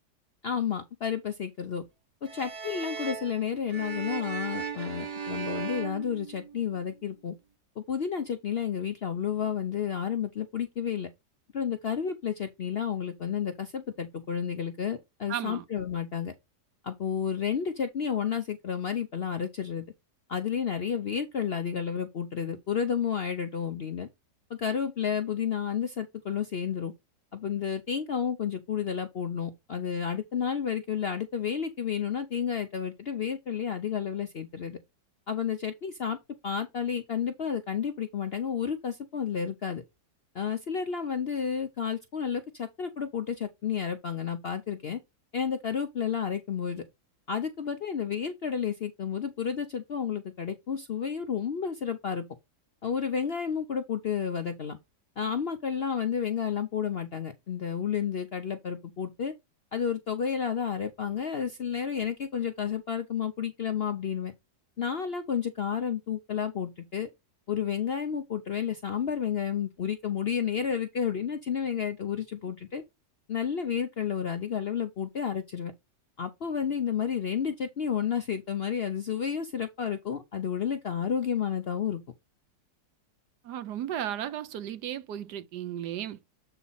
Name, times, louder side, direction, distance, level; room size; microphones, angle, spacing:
voice 1, 0.4-1.8 2.2-7.3 7.8-11.1 11.5-16.3 16.8-19.8 20.3-24.1 24.5-26.9 27.3-34.8 35.3-36.2 36.4-39.8 40.3-45.0 45.3-46.8 47.3-52.2 52.8-54.8 55.2-59.3 59.7-64.3 64.8-67.1 67.5-72.8 73.3-75.7 76.2-82.0, left 7 dB, 55° left, 0.6 m, -31 dB
sound 1, 2.2-6.9, right 6 dB, 30° right, 0.7 m, -37 dB
voice 2, 15.3-15.6 83.4-86.2, right 11 dB, 75° right, 1.3 m, -34 dB
8.1 x 4.2 x 4.0 m
omnidirectional pair, 1.8 m